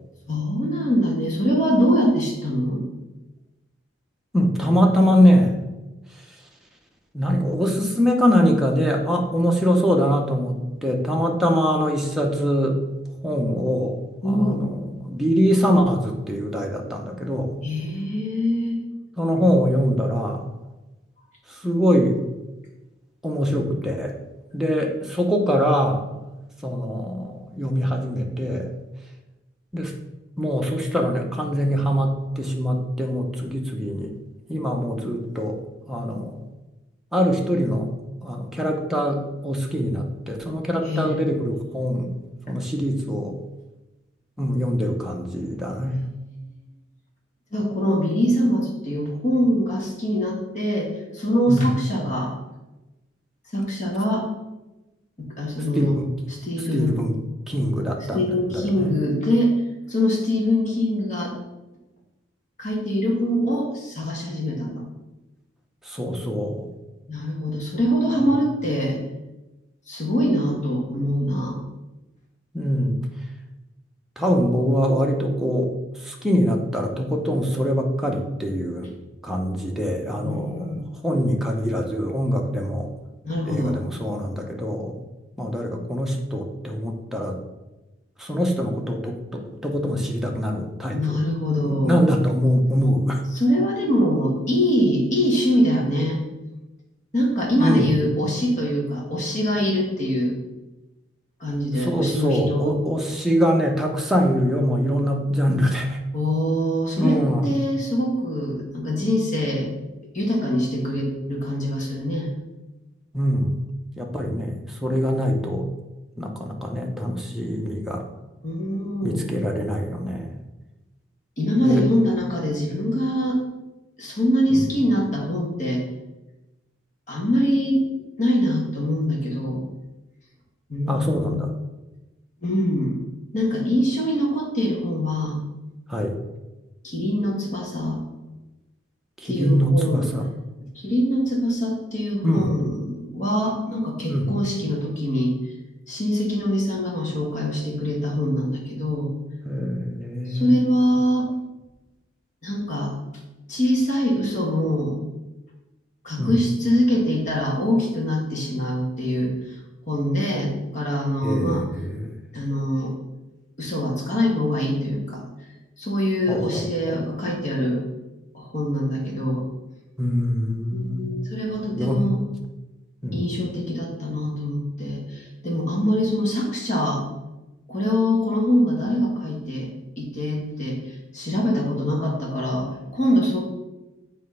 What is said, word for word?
そうなんだね。それはどうやって知ったの？うん、たまたまね、何かおすすめか何かで、あ、面白そうだなと思って、たまたまあの一冊本を、あおう。の、ビリー・サマーズっていう題だったんだけど、へえ。その本を読んだら、すごい面白くて、で、そこから、その、読み始めて、で、もうそしたらね、完全にはまってしまって、もう次々に、今もうずっと、あの、ある一人の、あのキャラクターを好きになって、そのキャラクターが出てくる本、そのシリーズを、うん、読んでる感じだね。じゃあ、このビリー・サマーズっていう本が好きになって、その作うん。者が、作者が、あ、その、スティーブン、スティーブン、スティーブン・キングだったんだ、スティーブン・キンだよね。グで、そのスティーブン・キングが書いている本を探し始めたんだ。そうそなるほど。それほどハマるってすごいなと思うな。う。うん。多分僕は割とこう好きになったらとことんそればっかりっていう感じで、あうのん。本に限らず音楽でもなるほど。映画でもそうなんだけど、まあ、誰かこの人って思ったらその人のことをと、と、とことん知りたくなるタイプなるほど。なんだと思う、思う。それはでも、いい、いい趣味だよね。なんか今で言ううん。推しというか、推しがいるっていう感じで、推そうそう。しの人。お、推しがね、たくさんいるよ。もういろんなジャンルで。おー、そうれってん。すごく、なんか人生豊かにしてくれる感じがするね。うん。やっぱりね、それがないとなかなかね、楽しみがうー見つん。けられないよね。今まで読んえ、だ中で自分がそんなに好きになった本ってあんまりないなと思うんだけど、うあ、そん、うなんだ。うん。なんか印象に残っている本は、はい。キリンの翼っていうキリンの本、翼。キリンの翼っていううん。本は、なんか結婚うん。式の時に親戚のおじさんがまあ紹介をしてくれた本なんだけど、へそれえ。は、なんか小さい嘘も隠しうん。続けていたら大きくなってしまうっていう本で、だからあへの、まえ。あ、あの、嘘はつかない方がいいというか、そういうほうほう教えがほ書いてある本なんだけど、う。うーうん、ん。それはとてもよん、うん。印象的だったなと思って、でもあんまりその作者、これを、この本が誰が書いていてって調べたことなかったから、今度そ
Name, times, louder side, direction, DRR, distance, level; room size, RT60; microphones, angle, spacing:
voice 1, 0.3-2.8 14.2-14.7 17.6-18.8 40.8-41.1 47.5-52.3 53.5-54.2 55.2-56.0 56.3-57.0 58.1-59.5 59.9-61.3 62.6-64.8 67.1-69.0 69.9-71.6 80.2-80.8 83.2-83.8 90.9-92.0 93.3-96.2 97.1-100.3 101.4-102.7 106.1-109.7 110.1-112.3 118.4-119.3 121.4-123.4 124.0-125.8 127.1-127.8 128.2-129.6 130.7-131.3 132.4-133.0 133.3-135.4 136.8-138.0 139.2-140.1 140.8-145.3 145.9-149.1 150.3-151.3 152.4-152.9 153.5-155.0 156.0-159.3 159.9-161.7 162.3-162.9 163.6-165.2 165.8-167.8 168.3-169.4 170.7-172.2 173.1-177.0 177.7-179.7 180.0-180.8 181.1-183.4, equal, 40° left, -2 dB, 1.7 m, -23 dB
voice 2, 4.3-5.5 7.1-12.8 13.2-14.0 14.2-17.6 19.2-20.5 21.6-22.2 23.2-24.2 24.5-26.0 26.6-28.7 29.7-29.9 30.4-34.1 34.5-35.6 35.9-36.4 37.1-37.9 38.2-42.1 42.5-43.4 44.4-46.0 51.5-51.7 55.8-56.0 56.7-57.2 57.5-58.9 65.9-66.7 72.5-73.0 74.2-75.7 76.0-78.9 79.2-80.7 81.0-82.9 83.4-85.0 85.4-87.4 88.2-91.2 91.6-93.2 97.6-97.9 101.8-106.0 107.0-107.5 113.1-113.6 114.0-115.7 116.2-118.0 119.0-120.4 121.6-121.8 124.5-124.6 130.9-131.5 135.9-136.2 139.2-140.2 142.2-142.5 144.1-144.3 149.5-150.5 156.2-156.4 161.2-162.2 166.3-167.0 170.0-171.1 171.8-172.1 173.0-173.3, equal, ahead, 0 dB, 0.8 m, -23 dB
7.3 x 3.3 x 5.5 m, 1.0 s
head